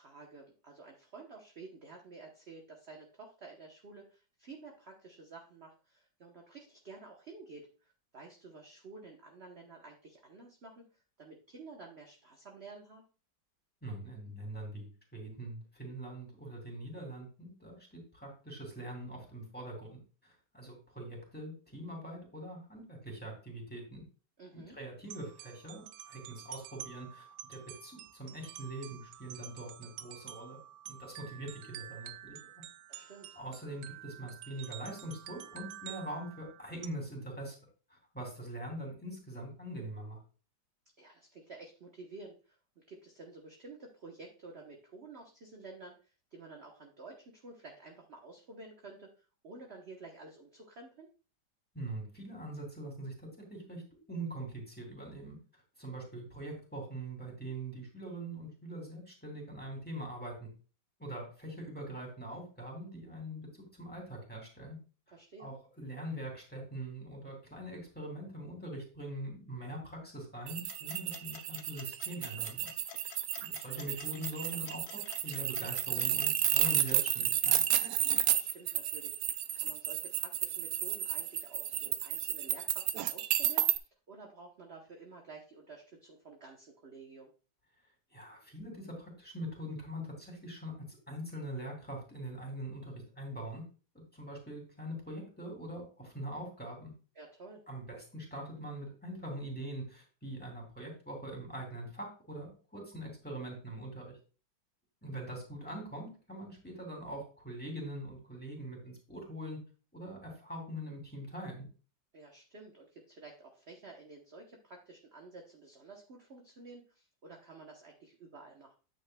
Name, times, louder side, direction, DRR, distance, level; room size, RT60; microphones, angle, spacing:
voice 1, 0.0-13.0 24.4-24.8 32.9-33.4 41.0-42.6 42.9-51.1 65.1-65.5 78.1-79.2 79.5-87.3 97.1-97.6 112.1-118.8, right 3 dB, 40° right, 1 dB, 1.1 m, -51 dB
voice 2, 13.8-24.0 24.5-30.6 30.9-32.4 33.0-37.6 37.9-40.2 51.7-53.8 54.1-55.4 55.8-60.5 61.0-63.5 63.8-64.8 65.4-72.8 73.4-74.8 75.2-77.6 88.1-93.6 94.1-96.9 97.7-104.1 105.0-109.6 109.9-111.6, right 1 dB, 5° left, 0 dB, 2.7 m, -43 dB
sound 1, 25.1-36.9, right 12 dB, 90° right, 1.3 m, -49 dB
Spinning penny around large teacup, 70.5-83.8, right 11 dB, 75° right, 0.8 m, -32 dB
sound 2, 70.7-76.9, left 9 dB, 75° left, 1.6 m, -49 dB
9.4 x 8.2 x 2.3 m, 0.37 s
omnidirectional pair, 2.0 m